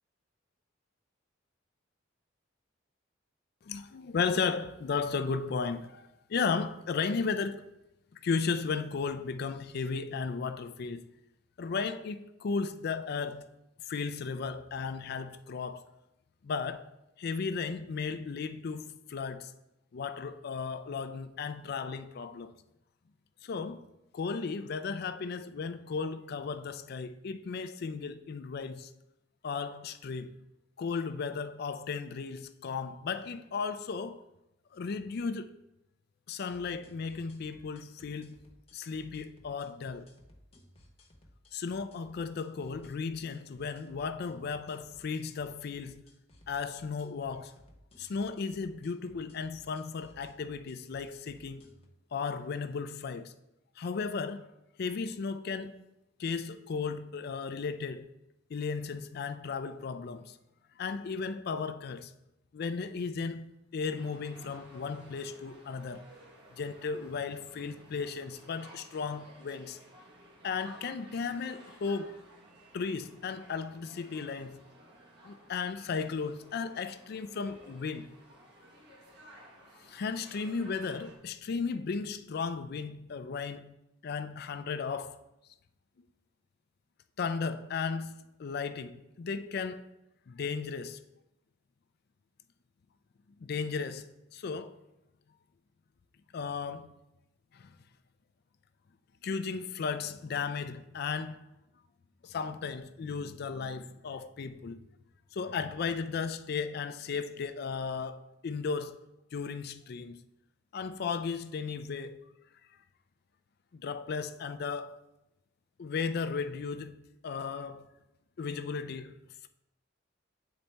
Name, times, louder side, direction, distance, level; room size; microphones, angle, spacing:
voice 1, 3.6-7.7 8.1-11.1 11.6-13.5 13.8-15.8 16.4-16.9 17.2-19.5 19.9-22.5 23.4-23.9 24.1-28.9 29.4-30.3 30.8-34.2 34.7-35.5 36.3-38.4 38.7-40.1 41.5-46.0 46.5-47.5 48.0-51.6 52.1-53.3 53.8-54.5 54.8-55.9 56.2-58.1 58.5-60.4 60.8-62.1 62.5-63.5 63.7-66.0 66.6-69.8 70.4-72.2 72.7-74.6 75.2-78.2 79.8-83.7 84.0-85.2 87.2-89.9 90.3-91.0 93.4-94.1 94.3-94.8 96.3-96.9 97.5-97.7 99.2-101.4 102.2-104.8 105.3-109.0 109.3-110.2 110.7-112.2 113.7-115.0 115.8-117.0 117.2-117.9 118.4-119.2, left 5 dB, 55° left, 0.4 m, -35 dB
sound 1, 36.4-51.9, left 1 dB, 30° left, 1.0 m, -59 dB
sound 2, 64.0-81.2, right 1 dB, 60° right, 1.2 m, -56 dB
8.7 x 4.1 x 3.3 m
head